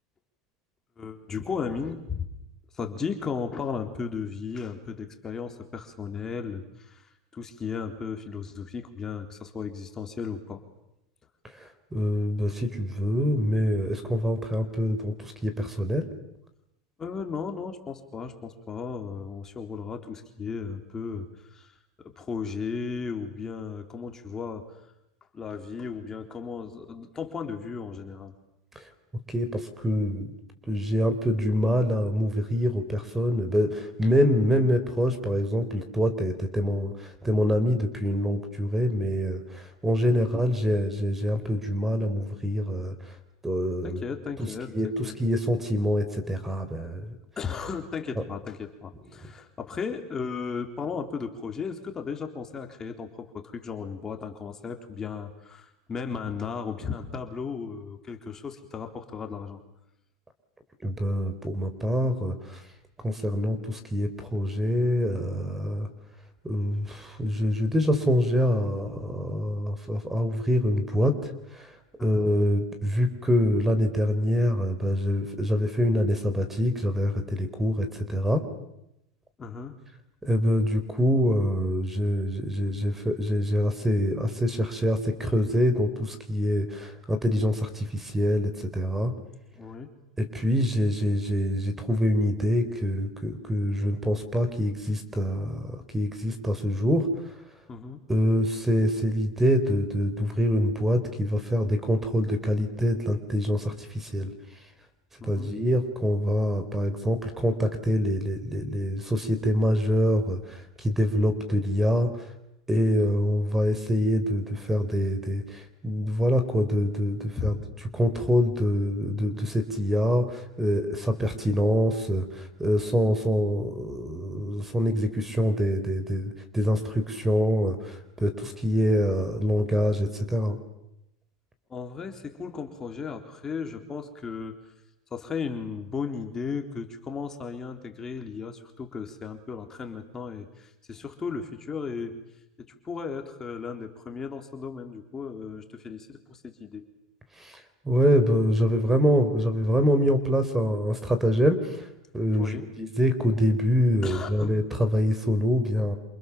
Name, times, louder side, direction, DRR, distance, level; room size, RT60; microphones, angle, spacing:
voice 1, 1.0-2.3 2.7-10.6 17.0-24.6 25.3-28.3 40.2-40.4 43.8-44.7 45.0-45.1 47.4-59.6 72.0-72.3 79.4-79.8 89.6-89.9 97.7-98.0 105.2-105.5 117.4-117.5 131.7-134.6 135.1-142.1 142.6-146.8 152.4-152.7 154.0-154.6, left 5 dB, 20° left, 4 dB, 3.8 m, -35 dB
voice 2, 11.5-16.1 29.3-30.3 30.7-43.2 43.4-44.0 44.4-47.1 48.2-48.3 49.2-49.3 60.8-62.6 63.0-65.9 66.4-78.4 80.2-89.1 90.2-97.3 98.1-104.3 105.2-112.3 112.7-117.6 117.9-130.6 147.4-151.9 152.1-156.0, equal, 10° right, 10 dB, 4.0 m, -25 dB
28.5 x 28.5 x 7.4 m, 0.85 s
supercardioid pair, 120°, 2 cm